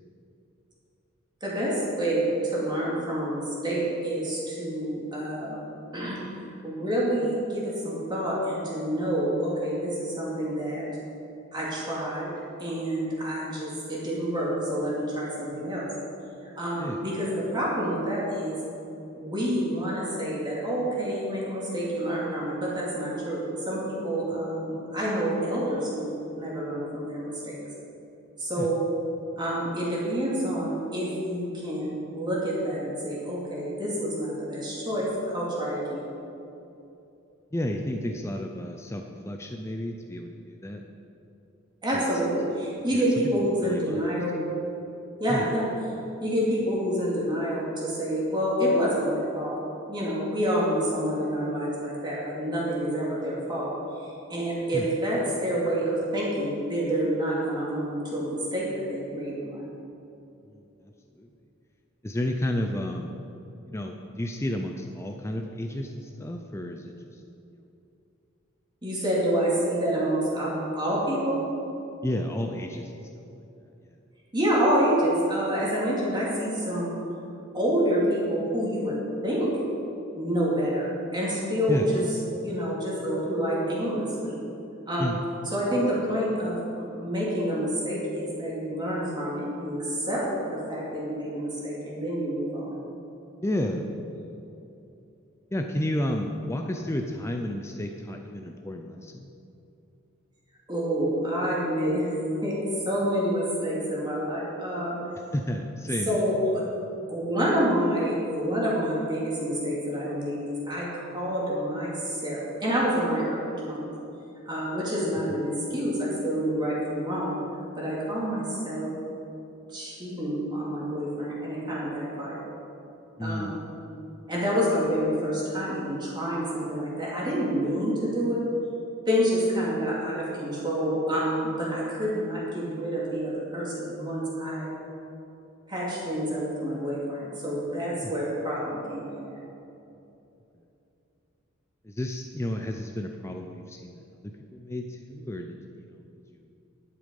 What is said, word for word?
The best way to learn from a mistake is to uh, really give it some thought and to know, okay, this is something that I tried and I just, it didn't work. So let me try something else. Um, Hmm. because the problem with that is we want to say that, oh, okay, you make a mistake, you learn from it, but that's not true. Some people, um, I know of elders who never learn from their mistakes. Hmm. So um, it depends on if you can look at that and say, okay, this was not the best choice. I'll try again. Yeah, you think it takes a lot of uh, self-reflection maybe to be able to do that? Because Absolutely. You yeah, get some people people who's in really learn denial. easy. Yeah, Hmm. yeah. You get people who's in denial to say, well, it wasn't my fault. You know, we all know someone in our lives like that. Like nothing is ever their fault. And if Hmm. that's their way of thinking, then they're not going to own up to a mistake that they've made in life. Mm, absolutely. Is there any kind of um, you know, do you see it amongst all kind of ages and stuff, or is it just young people? You said, do I see that amongst um, all people? Yeah, all ages and stuff like that. Yeah. Yeah, all ages. Uh, as I mentioned, I see some older people who you would think know better and still Yeah. just, you know, just go through life aimlessly. Um, Hmm. so I think the point of m- making a mistake is that you learn from it, you accept the fact that you made a mistake, and then you move on. Yeah. Yeah. Yeah. Can you um walk us through a time when a mistake taught you an important lesson? Oh, I made so many mistakes in my life. Uh, Same. so one of my one of my biggest mistakes that I made is I called myself, and I was in my early twenties, uh, which is not an excuse. I still knew right from wrong, but I called myself cheating on my boyfriend, and it kind of backfired. Um, Mm. and that was my very first time even trying something like that. I didn't mean to do it. Things just kind of got out of control. Um, but I could not get rid of the other person once I patch things up with my boyfriend. So that's Hmm. where the problem came in at. Okay. Is this, you know, has this been a problem you've seen that other people made too, or did you know, did you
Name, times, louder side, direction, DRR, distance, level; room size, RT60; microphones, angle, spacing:
voice 1, 1.4-5.6 5.9-6.2 6.6-10.8 11.5-12.3 12.6-15.8 16.5-18.6 19.2-27.6 28.4-28.8 29.4-36.1 41.8-44.4 45.2-45.7 46.2-49.6 49.9-53.7 54.0-59.6 68.8-71.4 74.3-76.9 77.5-78.9 79.2-79.5 80.1-82.0 82.4-84.4 84.9-85.1 85.5-90.2 90.5-92.7 100.7-102.1 102.4-102.6 102.9-105.0 106.1-106.6 107.1-110.4 110.7-110.9 111.1-113.9 114.5-117.3 117.7-118.9 119.7-122.4 123.2-123.6 124.3-128.4 129.1-134.7 135.7-139.3, equal, 20° right, -6 dB, 2.5 m, -28 dB
voice 2, 37.5-40.8 41.9-42.1 42.9-43.0 43.4-44.2 45.3-45.5 54.7-55.0 60.4-61.3 62.0-63.3 63.6-67.2 72.0-74.0 81.7-81.9 85.0-85.3 93.4-94.0 95.5-99.3 105.3-106.3 123.2-123.7 138.0-138.2 141.8-146.1 146.3-146.5, left 1 dB, 15° left, 3 dB, 0.5 m, -32 dB
11.0 x 8.5 x 5.3 m, 2.8 s
head